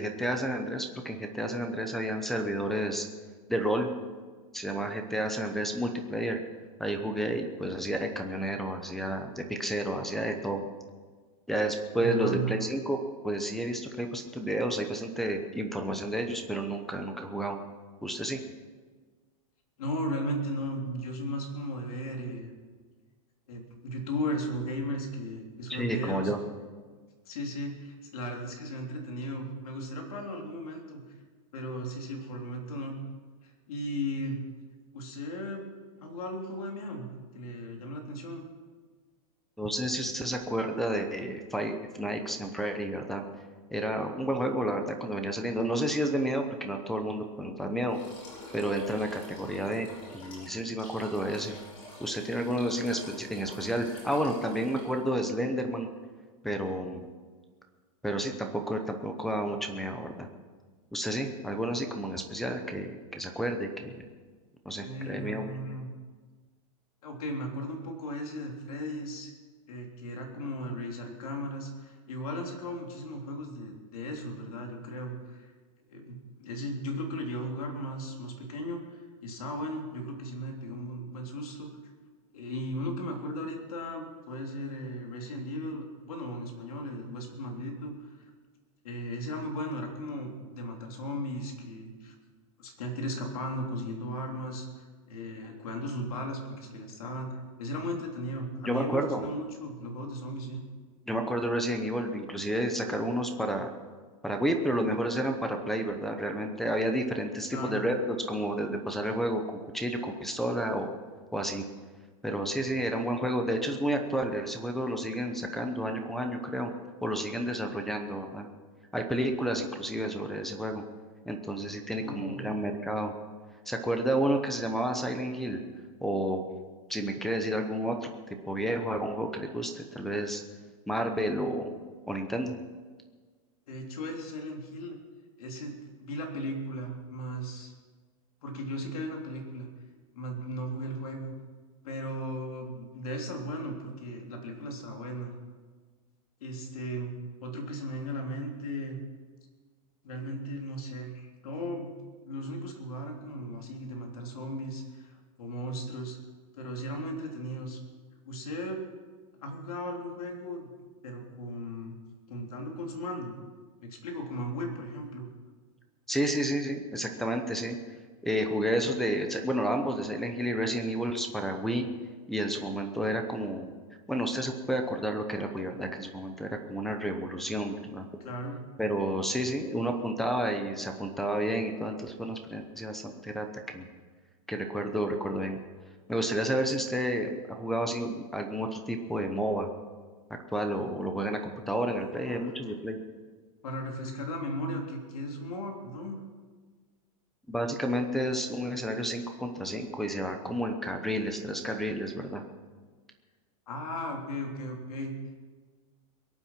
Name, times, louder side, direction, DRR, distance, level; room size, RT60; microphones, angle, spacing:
voice 1, 0.0-3.1 3.5-3.9 4.5-6.4 6.8-10.7 11.5-13.0 13.2-17.6 18.0-18.4 25.7-26.4 39.6-43.2 43.7-48.0 48.5-51.6 52.0-55.9 56.4-57.1 58.0-60.3 60.9-64.0 64.6-65.4 98.6-99.2 101.1-103.7 104.2-110.9 111.3-111.6 112.2-116.7 117.0-118.5 118.9-120.8 121.3-123.1 123.7-125.6 126.0-126.4 126.9-128.1 128.4-130.4 130.9-131.7 132.1-132.5 166.1-167.8 168.2-171.9 172.3-173.7 174.1-178.1 178.8-183.5 183.7-183.9 184.5-185.6 186.1-189.7 190.3-193.0 197.5-202.4, right 1 dB, ahead, 5 dB, 0.8 m, -31 dB
voice 2, 12.0-12.5 19.8-22.5 23.5-26.3 27.2-31.0 31.5-33.0 33.4-34.4 34.9-35.7 36.0-38.5 64.7-65.9 67.0-69.3 69.7-75.5 75.9-81.7 82.3-88.1 88.8-92.1 92.6-100.6 107.5-107.8 121.9-122.4 133.7-135.0 135.4-135.7 136.0-137.7 138.4-139.7 140.1-141.3 141.8-145.3 146.4-147.2 147.4-149.0 150.0-151.9 152.2-156.2 156.5-157.8 158.2-158.8 159.4-160.7 161.0-161.9 162.3-163.3 163.8-165.3 178.2-178.6 192.0-192.7 193.6-196.2 203.7-205.1, equal, 75° left, 2 dB, 3.4 m, -36 dB
sound 1, 47.9-55.1, left 1 dB, 30° left, 6.3 m, -48 dB
22.0 x 8.9 x 5.9 m, 1.5 s
supercardioid pair, 170°, 19 cm